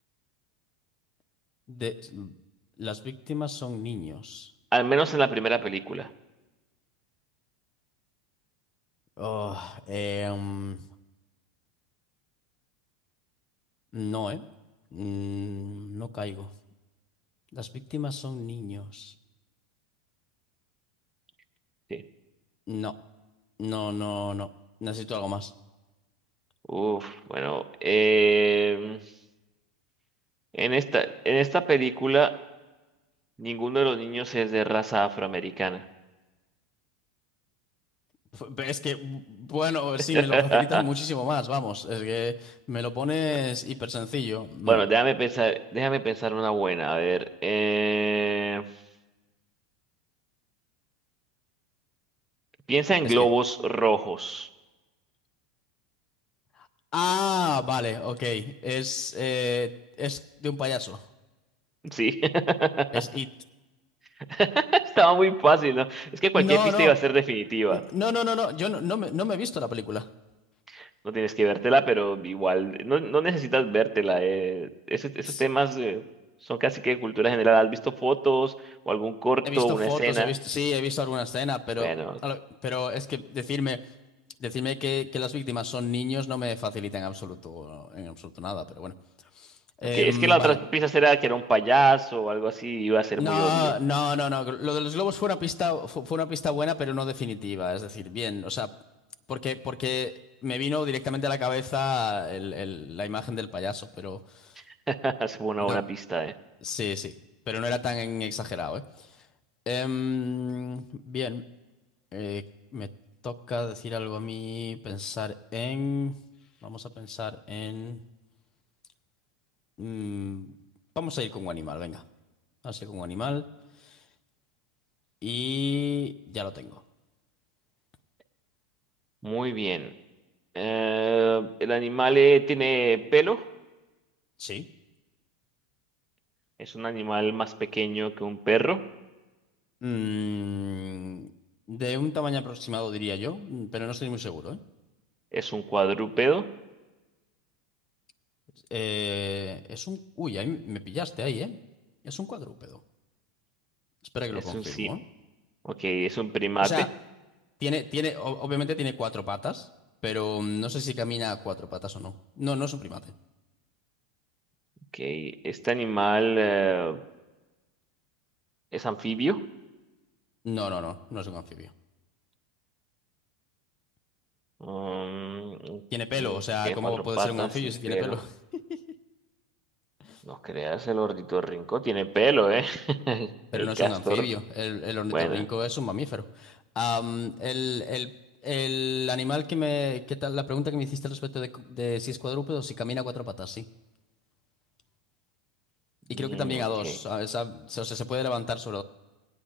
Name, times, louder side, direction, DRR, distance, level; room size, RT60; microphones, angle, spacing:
voice 1, 1.7-2.3 2.8-4.5 9.2-10.8 13.9-14.4 14.9-16.5 17.5-19.1 22.7-22.9 23.6-24.5 24.8-25.5 38.3-44.8 53.0-53.3 56.9-59.7 60.0-61.0 62.9-63.3 66.3-66.9 67.7-70.1 75.3-75.4 79.4-81.9 82.2-83.8 84.4-88.9 89.4-90.6 93.2-98.7 99.3-100.1 100.4-104.6 105.6-105.8 106.6-107.1 107.5-109.1 109.7-111.4 112.1-112.4 112.7-112.9 113.2-116.1 116.6-118.0 119.8-120.6 121.0-122.0 122.6-123.4 123.8-124.0 125.2-126.8 134.4-134.7 139.8-141.3 141.7-144.6 148.7-151.6 152.0-152.8 154.1-155.0 156.6-156.9 157.6-159.7 160.0-163.1 170.4-171.7 175.9-178.6 180.0-180.2 183.5-188.1 188.4-193.6 196.1-198.8, left 5 dB, 35° left, 13 dB, 0.6 m, -31 dB
voice 2, 4.7-6.1 21.9-22.0 26.7-29.0 30.5-32.3 33.4-35.8 40.1-40.8 44.7-48.7 52.7-54.5 61.9-62.9 64.3-67.8 70.7-76.0 76.4-78.5 78.9-80.3 81.8-82.1 89.9-93.7 104.9-106.3 129.2-129.9 130.5-133.4 136.6-138.8 145.3-146.4 154.5-154.9 155.8-156.9 164.9-167.0 168.7-169.4 174.6-175.8 176.2-176.4 176.6-177.5 177.9-178.1 180.3-183.3 183.5-184.3 185.1-185.4 196.1-197.0, right 3 dB, 10° right, 7 dB, 0.7 m, -25 dB
21.0 x 8.7 x 2.5 m, 1.1 s
hypercardioid pair, 100°, 2 cm